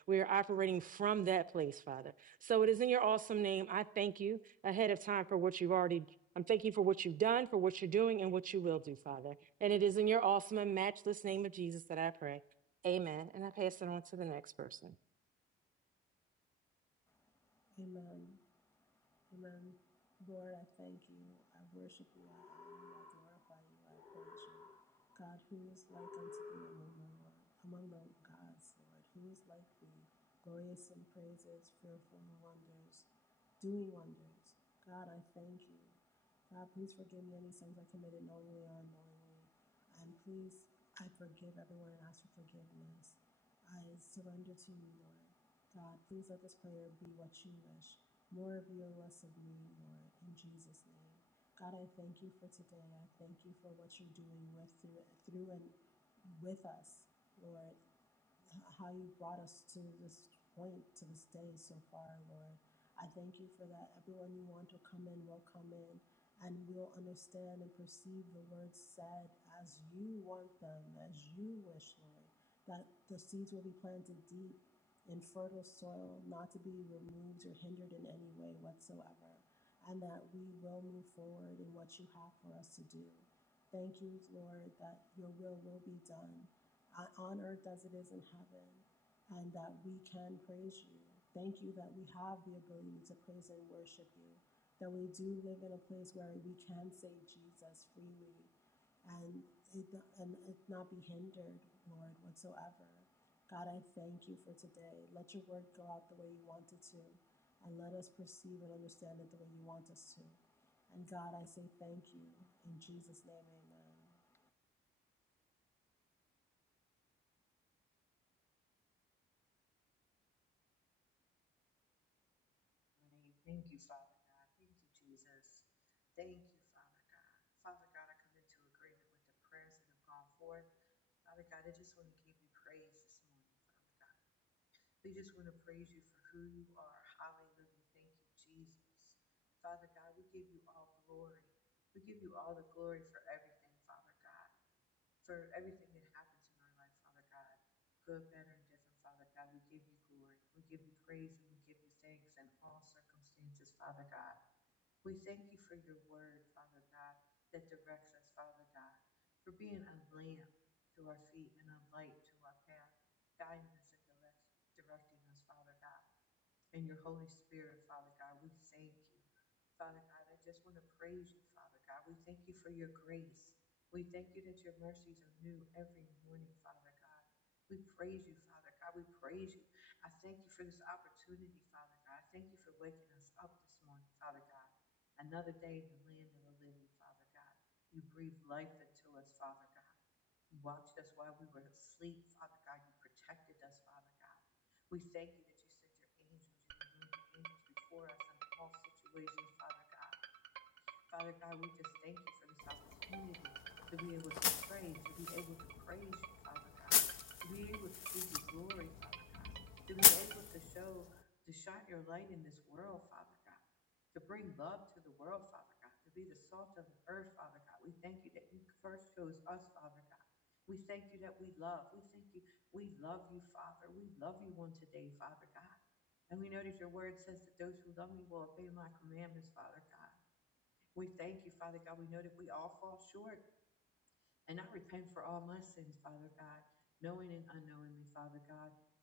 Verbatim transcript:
We are operating from that place, Father. So it is in your awesome name. I thank you ahead of time for what you've already, I'm thanking you for what you've done, for what you're doing, and what you will do, Father. And it is in your awesome and matchless name of Jesus that I pray. Amen. And I pass it on to the next person. Amen. Amen. Lord, I thank you. I worship you. I honor you. I glorify you. I praise you. God, who is like unto thee among the Lord, among the gods, Lord? Who is like thee, glorious in praises, fearful in wonders, doing wonders? God, I thank you. God, please forgive me any sins I committed knowingly or unknowingly. And please, I forgive everyone and ask for forgiveness. I surrender to you, Lord. God, please let this prayer be what you wish. More of you and less of me, Lord, in Jesus' name. God, I thank you for today. I thank you for what you're doing with through, through and with us, Lord. How you brought us to this point, to this day so far, Lord. I thank you for that. Everyone you want to come in will come in, and we'll understand and perceive the words said as you want them, as you wish, Lord. That the seeds will be planted deep in fertile soil, not to be removed or hindered in any way whatsoever, and that we will move forward in what you have for us to do. Thank you, Lord, that your will will be done on earth as it is in heaven, and that we can praise you. Thank you that we have the ability to praise and worship you, that we do live in a place where we can say Jesus freely and it, and it not be hindered, Lord, whatsoever. God, I thank you for today. Let your word go out the way you want it to, and let us perceive and understand it the way you want us to. And God, I say thank you. In Jesus' name, amen. Thank you, Father God. Thank you, Jesus. Thank you, Father God. Father God, I come into agreement with the prayers that have gone forth. Father God, I just want to give you praise this morning, Father God. We just want to praise you for who you are. Hallelujah. Thank you, Jesus. Father God, we give you all glory. We give you all the glory for everything, Father God. For everything that happens in our life, Father God. Good, better, and different, Father God. We give you glory. We give you praise and we give you thanks in all circumstances, Father God. We thank you for your word, Father God, that directs us, Father God, for being a lamp to our feet and a light to our path, guiding us and direct, directing us, Father God. And your Holy Spirit, Father God, we thank you. Father God, I just want to praise you, Father God. We thank you for your grace. We thank you that your mercies are new every morning, Father God. We praise you, Father God. We praise you. I thank you for this opportunity, Father God. I thank you for waking us up this morning, Father God. Another day in the land of the living, Father God. You breathed life into us, Father God. You watched us while we were asleep, Father God. You protected us, Father God. We thank you that you sent your angels, you removed your angels before us in all situations, Father God. Father God, we just thank you for this opportunity to be able to pray, to be able to praise you, Father God. To be able to give you glory, Father God, to be able to show, to shine your light in this world, Father God, to bring love to the world, Father God, to be the salt of the earth, Father God. We thank you that you first chose us, Father God. We thank you that we love. We thank you. We love you, Father. We love you on today, Father God. And we know that your word says that those who love me will obey my commandments, Father God. We thank you, Father God. We know that we all fall short. And I repent for all my sins, Father God, knowing and unknowingly, Father God.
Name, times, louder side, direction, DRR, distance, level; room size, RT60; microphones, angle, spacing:
voice 1, 0.1-6.1 6.4-9.4 9.6-12.4 12.8-14.9, right 8 dB, 45° right, 18 dB, 0.4 m, -35 dB
voice 2, 17.7-18.4 19.3-19.8 20.2-24.7 25.1-34.5 34.8-36.0 36.5-51.2 51.6-57.0 57.3-74.7 75.0-83.3 83.7-114.4, left 2 dB, 15° left, 12 dB, 0.9 m, -55 dB
sound 1, 22.1-23.6 23.9-25.2 25.9-27.2, left 4 dB, 40° left, 1.2 m, -55 dB
voice 3, 123.0-124.7 125.0-125.6 126.2-126.4 126.7-128.9 129.5-129.8 130.1-130.6 131.2-133.4 134.0-134.1 134.7-137.7 137.9-138.1 138.5-139.1 139.6-141.4 142.0-144.5 145.2-146.2 146.6-147.6 148.0-148.6 149.0-151.7 152.0-154.4 155.0-157.1 157.5-158.0 158.4-159.0 159.5-160.5 161.0-162.9 163.4-163.8 164.2-164.3 164.8-166.0 166.7-169.0 169.8-173.5 173.9-177.2 177.7-184.7 185.2-187.5 187.9-189.9 190.5-192.8 193.2-194.4 194.9-195.3 195.7-195.8 196.2-196.4 196.7-197.5 197.9-200.1 201.1-202.8 203.1-203.5 203.9-204.3 204.7-207.0 207.4-209.5 209.9-213.6 214.3-220.2 220.7-225.8 226.3-230.2 230.9-233.4 234.5-236.6 237.0-238.7, left 5 dB, 65° left, 2 dB, 1.5 m, -55 dB
sound 2, 196.7-210.4, right 12 dB, 80° right, 0.6 m, -52 dB
sound 3, 202.6-211.2, left 9 dB, 85° left, 0.7 m, -39 dB
11.5 x 8.6 x 8.5 m, 0.81 s
cardioid pair, 90°, 20 cm